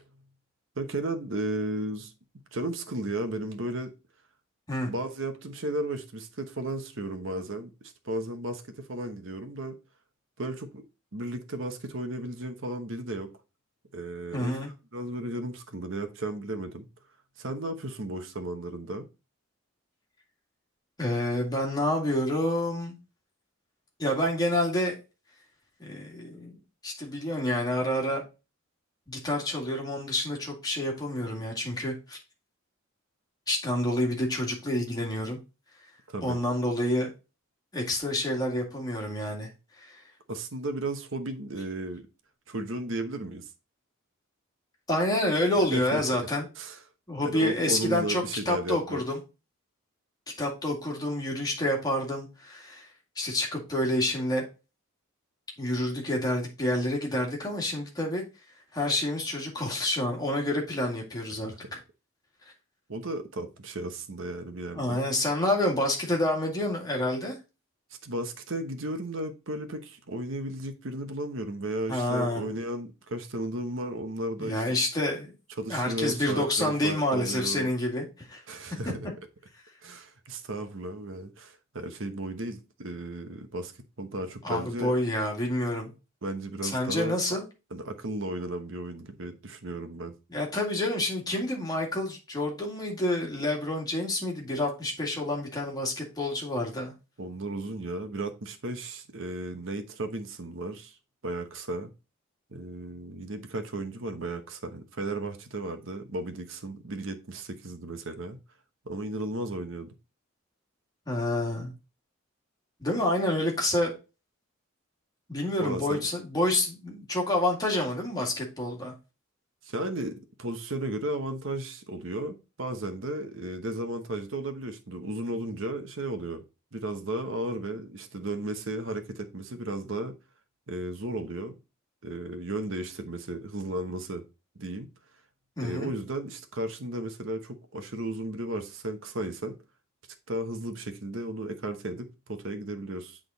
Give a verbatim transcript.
Ya Kenan, eee, canım sıkıldı ya benim böyle Hı. bazı yaptığım şeyler var, işte bisiklet falan sürüyorum bazen, işte bazen baskete falan gidiyorum da böyle çok birlikte basket oynayabileceğim falan biri de yok. Eee, Hı o yüzden hı. biraz böyle canım sıkıldı, ne yapacağımı bilemedim. Sen ne yapıyorsun boş zamanlarında? Ee, ben ne yapıyorum? Ya ben genelde e, işte biliyorsun yani ara ara gitar çalıyorum. Onun dışında çok bir şey yapamıyorum ya. Çünkü işten dolayı bir de çocukla ilgileniyorum. Tabii. Ondan dolayı ekstra şeyler yapamıyorum yani. Aslında biraz hobin, eee, çocuğun diyebilir miyiz? Aynen öyle oluyor ya zaten. Hobi On- eskiden Onunla bir çok şeyler kitap da yapmak. okurdum. Kitap da okurdum, yürüyüş de yapardım. İşte çıkıp böyle eşimle yürürdük ederdik bir yerlere giderdik ama şimdi tabii her şeyimiz çocuk oldu şu an. Ona göre plan yapıyoruz artık. O da tatlı bir şey aslında, yani bir yerde. Aynen. Sen ne yapıyorsun? Baskete devam ediyorsun herhalde. İşte baskete gidiyorum da böyle pek oynayabilecek birini bulamıyorum. Veya işte Ha. oynayan birkaç tanıdığım var. Onlar da Ya işte işte çalışıyor, herkes bir saatler doksan değil farklı maalesef oluyor. senin gibi. Estağfurullah yani. Her şey boy değil. Ee, basketbol daha çok Abi bence boy ya bilmiyorum. bence biraz Sence daha nasıl? hani akılla oynanan bir oyun gibi düşünüyorum ben. Ya tabii canım şimdi kimdi? Michael Jordan mıydı? LeBron James miydi? bir altmış beş olan bir tane basketbolcu vardı. Onlar uzun ya. bir altmış beş, e, Nate Robinson var. Bayağı kısa. Ee, yine birkaç oyuncu var bayağı kısa. Fenerbahçe'de vardı. Bobby Dixon bir yetmiş sekizdi mesela. Ama inanılmaz oynuyordu. Ha. Değil mi? Aynen öyle kısa. Bilmiyorum boy, Bazen boy çok avantaj ama değil mi basketbolda? yani pozisyona göre avantaj oluyor. Bazen de e, dezavantaj da olabiliyor. Şimdi uzun olunca şey oluyor. Biraz daha ağır ve işte dönmesi, hareket etmesi biraz daha e, zor oluyor. E, yön değiştirmesi, hızlanması diyeyim. Hı E, o hı. yüzden işte karşında mesela çok aşırı uzun biri varsa, sen kısaysan bir tık daha hızlı bir şekilde onu ekarte edip potaya gidebiliyorsun.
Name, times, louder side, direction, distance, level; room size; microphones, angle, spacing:
voice 1, 0.8-2.1 2.5-3.9 4.8-9.8 10.4-10.8 11.1-13.3 13.9-16.9 17.4-19.1 36.1-36.4 40.3-42.1 42.5-43.4 45.7-46.0 46.6-46.8 47.2-49.0 61.4-61.5 62.9-65.0 68.0-74.6 75.6-77.7 78.5-79.1 79.8-83.7 84.0-84.9 86.2-87.2 87.7-90.1 97.2-100.9 101.2-101.9 102.5-108.4 108.8-109.9 115.6-116.0 119.6-126.4 126.7-130.1 130.7-131.6 132.0-134.2 134.5-134.9 135.6-139.5 140.3-143.2, right 1 dB, 65° right, 1.0 m, -34 dB
voice 2, 14.3-14.7 21.0-23.0 24.0-24.9 25.8-26.6 26.8-28.2 29.1-32.2 33.5-35.4 36.2-37.1 37.7-39.5 39.8-40.0 44.9-46.5 47.1-49.2 50.4-52.9 53.2-54.4 55.6-58.2 58.7-61.8 64.7-67.4 71.9-72.4 74.4-75.3 75.7-78.4 84.4-85.9 86.6-87.4 90.3-96.9 111.1-111.7 112.8-113.9 115.3-118.9 135.6-135.9, left 1 dB, 20° left, 2.1 m, -28 dB
8.3 x 3.8 x 4.0 m
head